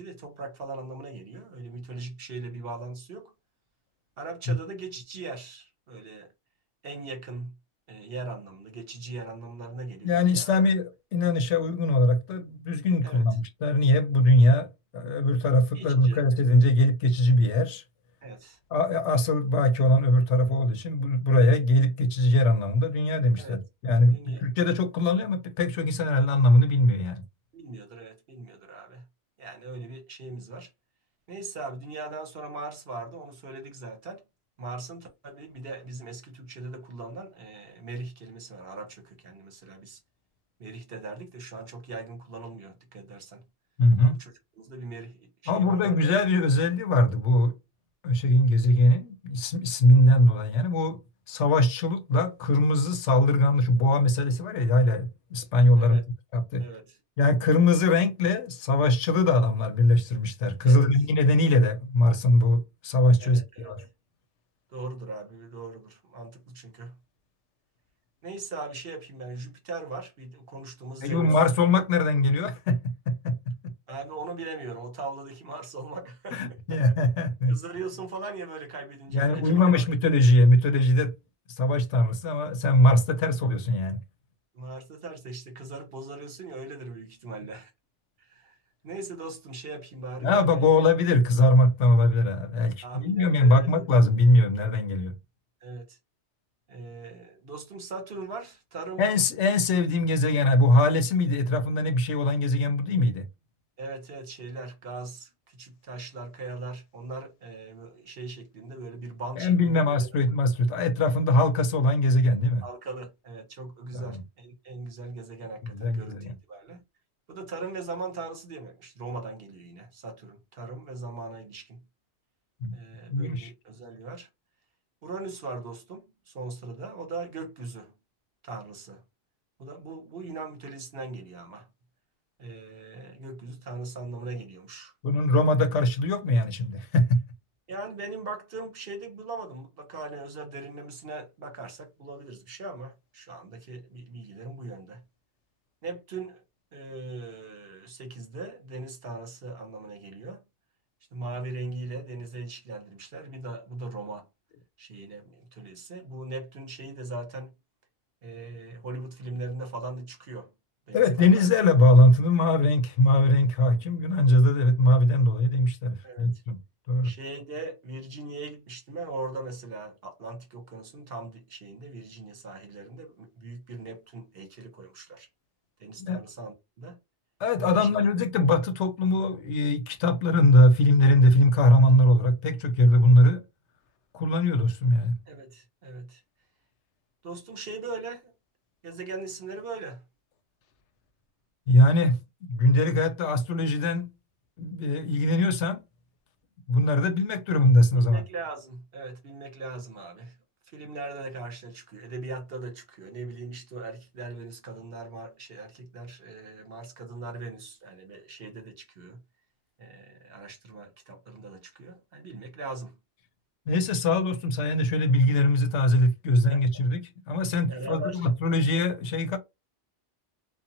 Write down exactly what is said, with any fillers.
de toprak falan anlamına geliyor. Öyle mitolojik bir şeyle bir bağlantısı yok. Arapçada da geçici yer. Öyle en yakın yer anlamında, geçici yer anlamlarına geliyor. Yani İslami inanışa uygun olarak da düzgün evet. kullanmışlar. Niye? Bu dünya öbür tarafı mukayese edince gelip geçici bir yer. Evet. Asıl baki olan öbür tarafı olduğu için buraya gelip geçici yer anlamında dünya demişler. Evet. Yani dünya. Türkçe'de çok kullanılıyor ama pek çok insan herhalde anlamını bilmiyor yani. Bilmiyordur evet, bilmiyordur abi. Yani öyle bir şeyimiz var. Neyse abi, dünyadan sonra Mars vardı, onu söyledik zaten. Mars'ın tabii bir de bizim eski Türkçe'de de kullanılan e, merih kelimesi var. Arapça kökenli mesela, biz merih de derdik de şu an çok yaygın kullanılmıyor dikkat edersen. Hı hı. Çocukluğumuzda bir merih şey ama burada vardı. Güzel bir özelliği vardı bu şeyin, gezegenin isim, isminden dolayı. Yani bu savaşçılıkla kırmızı saldırganlık, şu boğa meselesi var ya hala İspanyolların evet. yaptığı. Evet. Yani kırmızı renkle savaşçılığı da adamlar birleştirmişler. Kızıl evet. rengi nedeniyle de Mars'ın bu savaşçı evet, özelliği var. Evet. Doğrudur abi, doğrudur. Mantıklı çünkü. Neyse abi, şey yapayım ben. Jüpiter var. Bir konuştuğumuz. Peki bu Mars olmak nereden geliyor? Abi onu bilemiyorum. O tavladaki Mars olmak. Kızarıyorsun falan ya böyle kaybedince. Yani uymamış mitolojiye. Mitolojide savaş tanrısı ama sen Mars'ta ters oluyorsun yani. Mars'ta ters işte, kızarıp bozarıyorsun ya, öyledir büyük ihtimalle. Neyse dostum, şey yapayım bari. Ha bak, o olabilir, kızarmaktan olabilir abi. Belki. Abi, bilmiyorum yani, bakmak lazım, bilmiyorum nereden geliyor. Evet. Ee, dostum Satürn var. Tarım. En, en sevdiğim gezegen bu, halesi miydi? Etrafında ne bir şey olan gezegen bu değil miydi? Evet evet, şeyler gaz, küçük taşlar, kayalar, onlar e, şey şeklinde böyle bir bant. Ben bilmem, asteroid asteroid etrafında halkası olan gezegen değil mi? Halkalı. Evet, çok güzel. Tamam. En, en güzel gezegen hakikaten görüntü itibariyle. Bu da tarım ve zaman tanrısı demekmiş. Roma'dan geliyor yine Satürn. Tarım ve zamana ilişkin ee, böyle bir özelliği var. Uranüs var dostum son sırada. O da gökyüzü tanrısı. Bu da bu, bu Yunan mitolojisinden geliyor ama. Ee, gökyüzü tanrısı anlamına geliyormuş. Bunun Roma'da karşılığı yok mu yani şimdi? Yani benim baktığım şeyde bulamadım. Mutlaka hani özel derinlemesine bakarsak bulabiliriz bir şey ama şu andaki bilgilerim bu yönde. Neptün sekizde deniz tanrısı anlamına geliyor. İşte mavi rengiyle denize ilişkilendirmişler. Bir de bu da Roma şeyine, mitolojisi. Bu Neptün şeyi de zaten e, Hollywood filmlerinde falan da çıkıyor. Deniz evet, tanrısı. Denizlerle bağlantılı mavi renk, mavi renk hakim. Yunanca'da da evet maviden dolayı demişler. Evet. Doğru. Şeyde Virginia'ya gitmiştim ben. Orada mesela Atlantik Okyanusu'nun tam şeyinde, Virginia sahillerinde büyük bir Neptün heykeli koymuşlar. Deniz tanrısı anlamında. Evet, adamlar özellikle Batı toplumu e, kitaplarında, filmlerinde, film kahramanları olarak pek çok yerde bunları kullanıyor dostum yani. Evet, evet. Dostum şey böyle, gezegenin isimleri böyle. Yani gündelik hayatta astrolojiden e, ilgileniyorsan bunları da bilmek durumundasın o zaman. Bilmek lazım. Evet, bilmek lazım abi. Filmlerde de karşına çıkıyor. Edebiyatta da çıkıyor. Ne bileyim işte o erkekler Venüs, kadınlar Mar şey erkekler e, Mars, kadınlar Venüs. Yani şeyde de çıkıyor. E, araştırma kitaplarında da çıkıyor. Yani bilmek lazım. Neyse, sağ ol dostum. Sayende şöyle bilgilerimizi tazeledik, gözden geçirdik. Ama sen evet, fazla astrolojiye şey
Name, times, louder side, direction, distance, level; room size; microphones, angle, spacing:
voice 1, 0.0-3.3 4.2-6.3 6.8-7.5 7.9-10.6 13.0-13.3 15.7-16.2 18.2-18.6 23.4-23.6 24.1-24.5 27.5-29.0 29.4-30.7 31.3-34.2 34.6-40.0 40.6-43.4 44.0-44.3 44.6-45.9 49.9-50.0 55.8-56.0 56.6-57.0 60.6-60.9 63.2-63.7 64.7-66.9 68.2-71.4 73.9-76.4 76.7-76.8 77.5-79.7 84.5-87.7 88.2-88.6 88.8-90.7 92.8-93.9 95.6-96.0 96.7-99.1 103.8-110.1 112.6-116.8 117.3-121.8 122.7-124.3 125.0-127.9 128.4-129.0 129.6-131.6 132.4-134.9 137.7-145.0 145.8-146.4 146.7-150.4 151.1-154.3 154.8-157.5 158.2-160.5 160.9-161.4 166.0-166.3 167.0-175.3 175.8-177.0 177.6-177.9 185.3-186.2 187.2-188.3 188.8-190.0 197.9-200.4 200.7-209.2 209.8-212.9 216.5-216.6 217.7-218.3, right 3 dB, 60° right, 0.9 m, -39 dB
voice 2, 10.0-17.8 18.7-27.2 43.8-44.2 45.5-47.5 48.0-51.0 51.3-56.0 56.3-56.6 57.2-63.8 71.0-73.7 76.3-77.6 79.1-81.1 81.6-84.0 90.2-95.1 99.0-103.2 109.4-112.6 113.9-114.2 115.6-116.3 122.6-122.7 123.1-123.5 135.0-137.2 160.9-166.6 166.9-167.1 176.0-176.2 177.4-183.4 184.1-185.2 191.7-192.2 192.5-194.1 194.6-195.8 196.7-198.2 213.7-217.0 217.3-219.4, left 1 dB, 80° left, 0.9 m, -21 dB
2.7 x 2.3 x 2.5 m
omnidirectional pair, 1.2 m